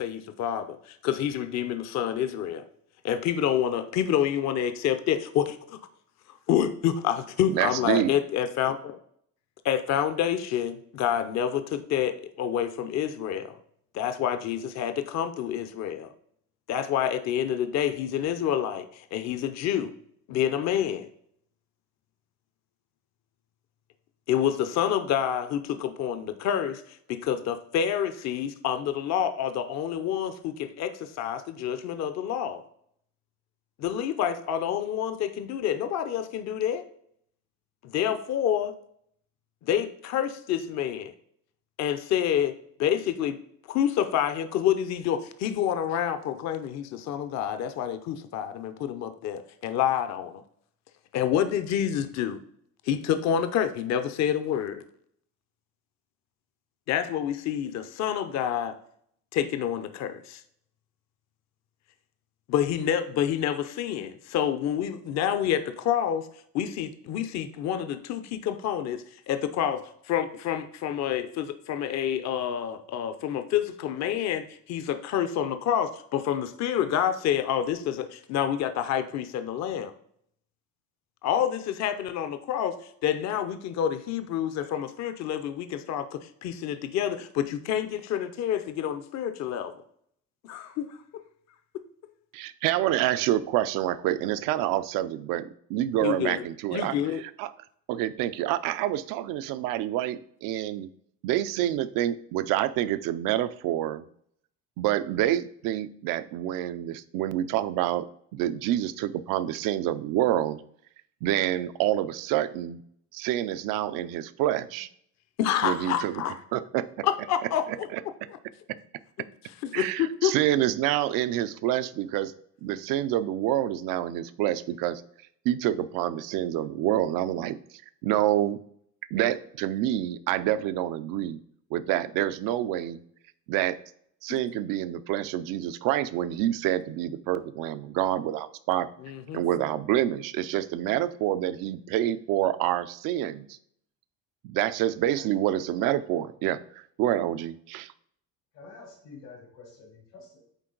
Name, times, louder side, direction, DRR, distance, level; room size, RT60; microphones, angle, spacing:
voice 1, 0.0-2.6 3.0-5.8 6.3-9.0 9.6-13.6 13.9-16.1 16.7-19.9 20.3-21.1 24.3-32.6 33.8-36.9 37.8-38.7 39.6-41.1 41.8-42.5 42.8-43.4 43.7-50.4 51.1-52.4 52.8-54.8 56.9-58.8 59.3-60.4 62.5-66.3 66.5-79.9 81.2-89.7 90.4-91.0 91.7-91.8 96.0-96.4 96.7-97.2 115.4-116.4 117.0-117.9 118.3-118.4 119.6-120.3 139.0-139.4, left 9 dB, 55° left, 9 dB, 0.6 m, -28 dB
voice 2, 7.5-8.1 92.3-97.0 97.4-97.5 97.9-100.9 101.2-104.0 104.8-110.6 111.2-112.8 113.1-114.9 115.6-116.2 116.5-117.1 117.9-118.0 118.7-118.8 119.7-122.3 122.6-125.0 125.4-127.6 128.0-128.6 129.1-131.4 131.7-133.0 133.5-133.8 134.2-138.9 139.3-143.6 144.4-147.9, right 13 dB, 80° right, 14 dB, 0.5 m, -27 dB
voice 3, 148.5-150.4, left 4 dB, 90° left, -6 dB, 3.0 m, -48 dB
9.1 x 3.7 x 3.8 m, 0.67 s
cardioid pair, 135°, 33 cm